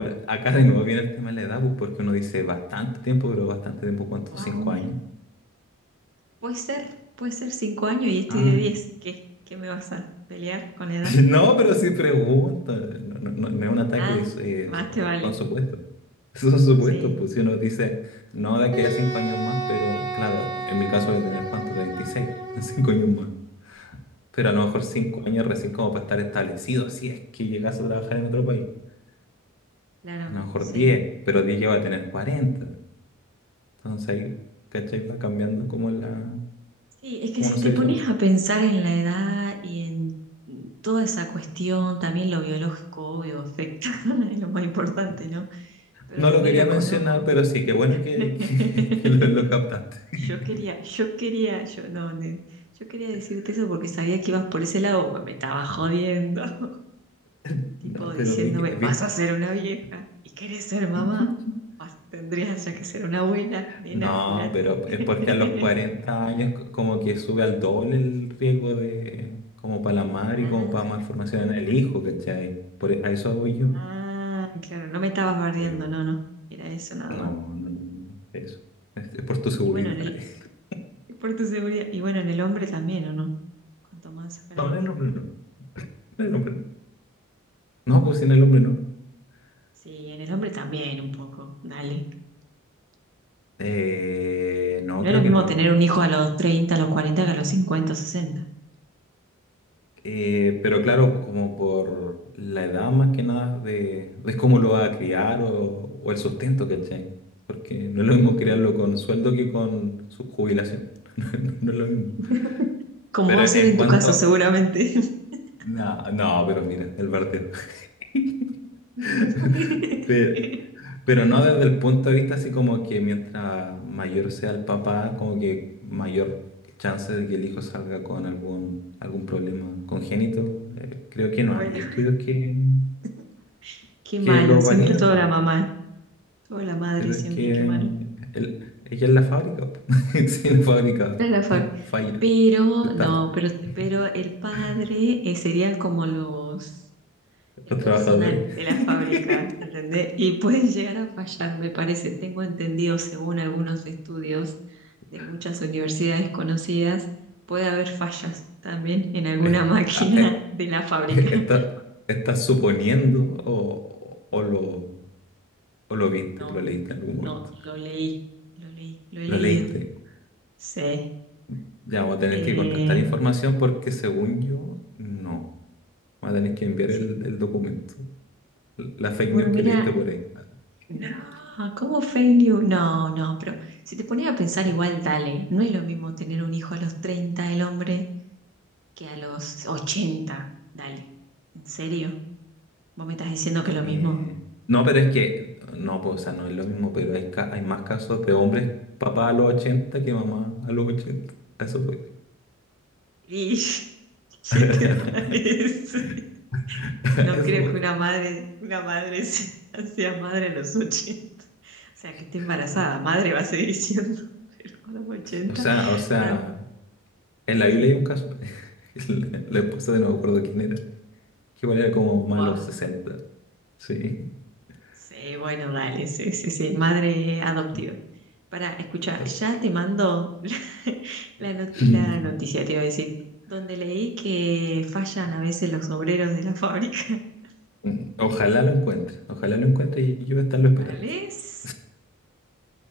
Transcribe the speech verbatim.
Acá de nuevo viene el tema de la edad, pues, porque uno dice bastante tiempo, pero bastante tiempo, ¿cuánto? ¿Cinco años? Wow. Puede ser, puede ser cinco años y estoy de Ah, diez. ¿Qué, qué me vas a pelear con la edad? no, pero sí pregunta. No, no- no- no es un ataque, es, Ah, eh, más te son vale. supuestos. Esos son supuestos, pues Sí. si uno dice, no de aquí a cinco años más, pero claro, en mi caso voy a tener cuánto, veintiséis en cinco años más. Pero a lo mejor cinco años recién como para estar establecido, si es que llegas a trabajar en otro país. A Claro, lo mejor sí. diez, pero diez ya va a tener cuarenta. Entonces ahí, ¿cachai? Va cambiando como la, Sí, es que como uno si se te pones visualiza. a pensar en la edad y en toda esa cuestión, también lo biológico, obvio, afecta, es lo más importante, ¿no? Pero No lo también quería lo mencionar, pero económico. sí, qué bueno que, que, que lo, lo captaste. Yo quería, yo quería, yo no, ne- yo quería decirte eso porque sabía que ibas por ese lado, pues me estaba jodiendo. Tipo No, pero vi diciéndome, que, vas a vi- ser una vieja y querés ser mamá, vas- tendrías ya que ser una abuela, nena, No, apurate. pero es porque a los cuarenta años co- como que sube al doble el riesgo de, como para la madre y como para Ah, malformación en el hijo, ¿cachai? Por, e- a eso voy yo. ah, claro, no me estabas bardeando, no, no, era eso nada más. No, no, no, no, eso. Es, es por tu Y bueno, en seguridad. el, por tu seguridad, y bueno, en el hombre también, ¿o no? Cuanto más No, en el grande. hombre no. En el hombre no. No, pues en el hombre no. Sí, en el hombre también un poco, dale. Eh, no, No es lo creo que mismo no. tener un hijo a los treinta a los cuarenta que a los cincuenta o sesenta. Eh, pero claro, como por la edad más que nada de, de cómo lo va a criar o, o el sustento, ¿cachai? Porque no es lo mismo criarlo con sueldo que con su jubilación. No es lo mismo. Como Pero va a ser en en tu caso, cuanto... seguramente. No, no, pero mira, el bardeo. Pero, pero no desde el punto de vista así como que mientras mayor sea el papá, como que mayor chance de que el hijo salga con algún, algún problema congénito. Eh, creo que no hay Bueno, estudios que, qué que malo, lo siempre toda la validen. mamá, toda la madre Pero es siempre, qué malo. que él- ella es la fábrica. Po. Sí, la fábrica Es la fa- falla Pero, de no, parto. pero, pero el padre eh, serían como los, el Los personal trabajadores. de la fábrica, ¿entendés? Y pueden llegar a fallar, me parece. Tengo entendido, según algunos estudios de muchas universidades conocidas, puede haber fallas también en alguna Eh, ah, máquina eh, de la fábrica. está, ¿estás suponiendo o, o lo, o lo viste, lo No, leíste en algún momento? no, lo leí, lo leí, lo he Lo leído. leíste. Sí. Ya vamos a tener que contrastar Eh, información porque según yo, no. Vamos a tener que enviar el, el sí. documento. La fake Bueno, news que leíste por mira, ahí. no, ¿cómo fake news? No, no, pero si te pones a pensar igual, dale, no es lo mismo tener un hijo a los treinta el hombre que a los ochenta dale. ¿En serio? ¿Vos me estás diciendo que es lo Eh, mismo? no, pero es que, no, pues, o sea, no es lo mismo, pero hay, ca- hay más casos de hombres, papá a los ochenta que mamá a los ochenta. Eso fue. Y ¿qué te parece? No Eso creo que fue. una madre, una madre sea, sea madre a los ochenta. O sea, que esté embarazada, madre va a seguir siendo, pero a los O ochenta, sea, o una... sea, en la Biblia hay un caso. La, la esposa de no me acuerdo quién era. Que igual era como malos Buah. sesenta. Sí. Sí, bueno, dale, sí, sí, sí, madre adoptiva. Para, escucha, ya te mando la, not- la noticia, te iba a decir, donde leí que fallan a veces los obreros de la fábrica. Ojalá lo encuentre. Ojalá lo encuentre y yo voy a estarlo esperando. ¿Vale?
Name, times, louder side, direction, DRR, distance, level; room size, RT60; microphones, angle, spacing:
voice 1, 0.0-4.9 8.3-8.6 11.0-15.0 15.2-15.7 16.3-17.9 18.3-22.3 22.6-23.3 23.7-23.9 24.4-28.6 30.3-32.7 33.8-34.3 34.7-36.4 37.4-37.9 46.2-48.6 49.0-50.3 57.4-58.9 61.0-61.3 63.9-72.5 72.8-73.7 75.6-75.8 77.1-78.5 79.1-80.3 84.6-85.3 85.8-85.9 86.2-86.6 87.9-88.8 93.6-95.5 100.0-107.1 107.5-110.0 110.4-110.8 111.2-112.1 113.3-114.2 115.6-117.9 118.1-118.5 119.0-119.7 120.1-120.3 120.8-126.3 126.8-130.9 131.1-132.9 134.3-135.2 137.0-138.0 138.3-138.5 138.9-141.2 141.5-141.6 141.9-142.1 143.0-143.1 144.5-144.7 147.7-149.4 155.2-155.3 159.4-159.5 160.0-160.2 161.1-161.6 162.1-164.9 165.9-167.4 169.3-169.8 171.5-171.6 171.9-175.4 176.2-177.8 178.8-180.4 181.1-181.2 193.8-194.3 194.7-198.7 199.0-201.2 201.6-202.0 204.5-205.0 206.5-207.7 212.4-212.5 215.5-216.6 217.5-218.7 219.0-220.8 221.6-223.2 223.8-224.1 227.7-227.8 229.2-229.3 231.7-232.3 237.8-239.0 239.3-241.0 241.6-241.7, left 2 dB, 70° left, 7 dB, 1.1 m, -23 dB
voice 2, 4.3-4.8 6.4-9.2 9.5-11.1 14.0-14.3 14.7-15.3 16.9-17.2 30.0-30.4 30.7-31.0 37.0-40.1 40.5-45.6 46.1-47.3 48.1-49.3 50.2-52.4 52.9-56.7 58.0-60.0 60.4-61.3 61.8-64.5 65.0-65.7 70.4-70.8 71.7-71.8 73.7-76.2 76.5-77.3 79.6-80.1 81.2-83.3 83.9-84.9 88.0-88.1 89.8-92.0 95.0-98.4 108.4-108.6 112.2-112.7 113.1-115.1 119.0-120.0 120.3-120.5 131.5-132.0 133.0-133.1 133.6-135.7 136.5-137.9 141.2-141.7 142.2-146.7 147.7-154.5 155.1-157.0 157.5-161.4 166.4-166.7 167.2-168.2 168.6-169.7 170.6-171.1 172.3-173.1 179.3-180.0 180.9-188.0 189.0-190.4 190.7-191.0 191.5-192.2 193.0-194.2 198.3-198.4 203.3-203.8 204.4-206.0 206.7-206.9 207.2-211.2 211.6-214.2 214.8-216.4 217.8-218.0 222.4-222.6 225.1-228.0 228.5-233.1 233.5-237.2 241.0-241.7, right 2 dB, 60° right, 6 dB, 1.2 m, -25 dB
Wind instrument woodwind instrument, 18.7-23.0, right 4 dB, 15° right, 1.3 m, -31 dB
8.6 x 5.4 x 6.2 m, 0.83 s
head